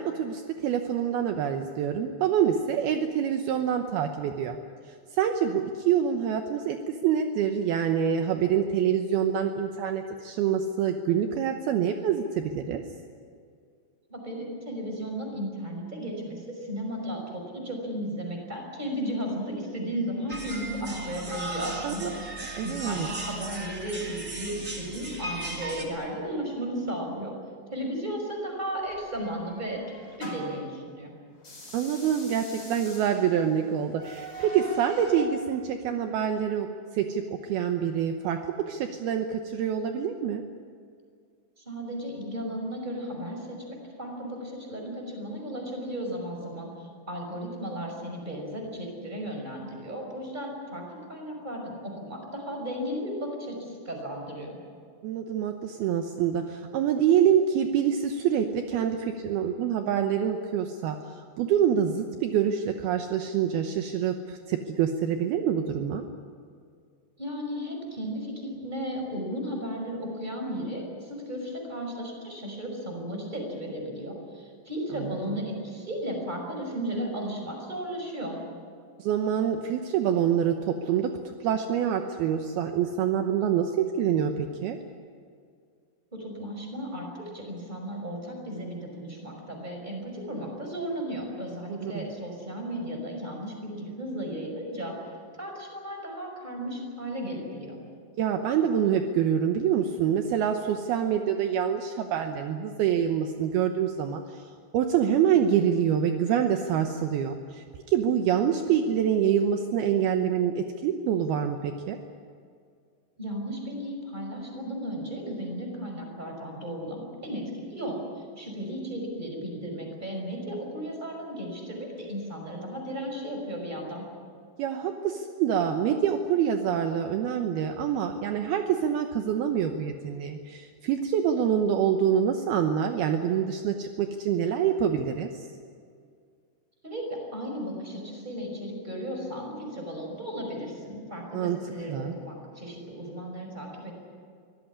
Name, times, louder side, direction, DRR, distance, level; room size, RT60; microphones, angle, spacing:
voice 1, 0.0-4.6 5.1-12.8 21.8-22.1 22.6-23.1 31.7-36.7 36.9-38.4 38.7-40.4 55.0-66.0 75.0-75.4 79.0-84.8 91.8-92.1 98.2-104.4 104.7-112.0 124.6-135.5 141.3-141.6 141.9-142.2, right 8 dB, 80° right, 5 dB, 2.3 m, -26 dB
voice 2, 14.1-27.3 27.7-29.8 30.2-31.1 41.6-54.6 67.2-78.4 86.1-95.0 95.3-97.8 113.2-124.0 136.8-143.9, equal, 10° right, 1 dB, 5.2 m, -35 dB
sound 1, 20.3-25.8, right 2 dB, 40° right, 1.1 m, -36 dB
sound 2, 28.8-30.7 31.4-35.3, right 2 dB, 25° left, 6.3 m, -42 dB
24.5 x 17.0 x 9.9 m, 2.2 s
omnidirectional pair, 5.8 m